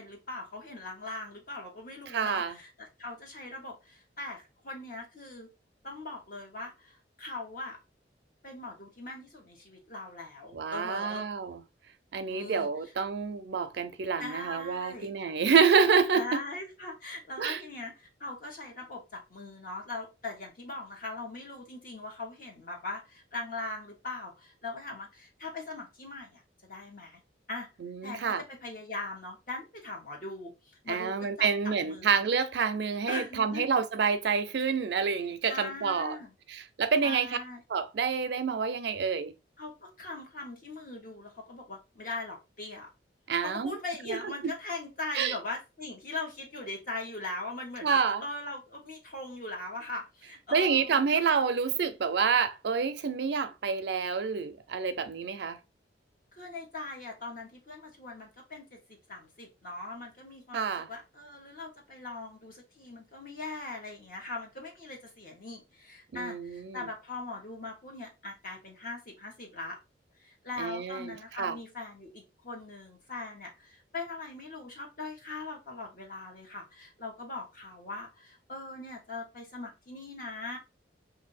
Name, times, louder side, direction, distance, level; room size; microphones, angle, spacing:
voice 1, 0.0-5.5 5.8-7.8 8.4-11.3 12.3-12.7 14.2-15.1 16.1-27.2 27.5-27.7 28.0-31.5 31.8-32.2 33.1-33.6 35.5-36.3 37.0-37.6 39.6-42.9 43.4-51.2 56.3-69.8 70.2-80.6, left 2 dB, 45° left, 1.2 m, -40 dB
voice 2, 2.1-2.6 10.5-11.6 12.1-16.2 17.4-17.6 27.8-28.4 30.9-36.2 36.5-37.4 37.7-39.3 43.3-43.7 44.1-44.5 45.1-45.3 47.8-48.2 50.5-55.6 60.5-60.9 66.1-66.8 70.6-71.6, right 6 dB, 65° right, 0.4 m, -28 dB
2.7 x 2.7 x 4.0 m
head